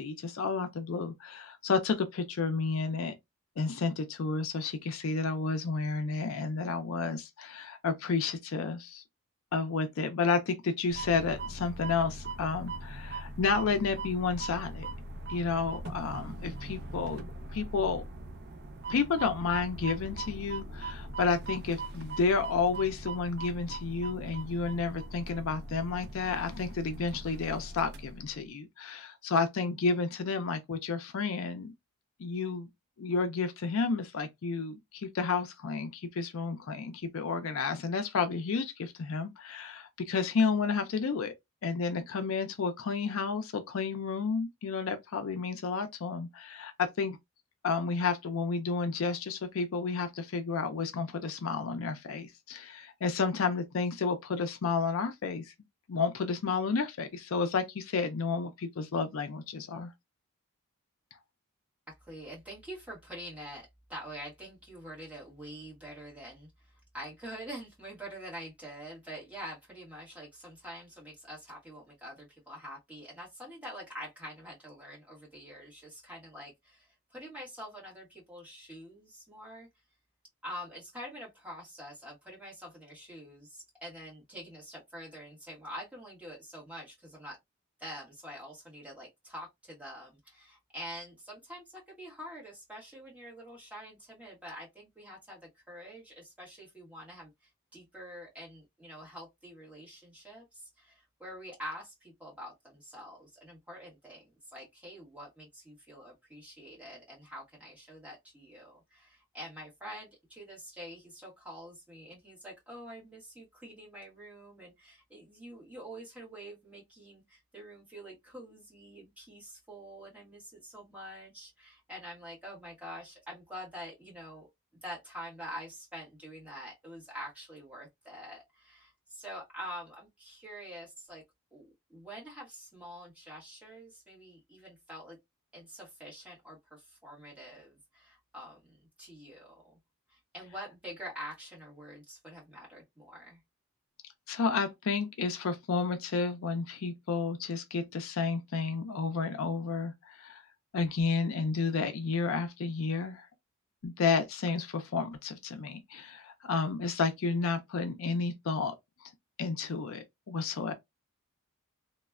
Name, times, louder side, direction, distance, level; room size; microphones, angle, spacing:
voice 1, 0.0-3.1 3.6-9.0 9.5-14.9 15.3-17.2 17.5-18.0 18.9-31.7 32.2-32.7 33.0-41.3 41.6-47.2 47.6-55.5 55.9-59.9 144.3-150.4 150.7-153.3 153.8-158.7 159.0-159.1 159.4-160.7, left 4 dB, 70° left, 0.4 m, -31 dB
sound 1, 10.9-28.4, right 2 dB, 45° right, 0.4 m, -41 dB
voice 2, 61.9-79.7 80.4-87.4 87.8-124.5 124.8-131.2 131.5-135.2 135.5-139.8 140.1-143.4, equal, 5° right, 1.3 m, -46 dB
3.1 x 2.1 x 2.3 m
head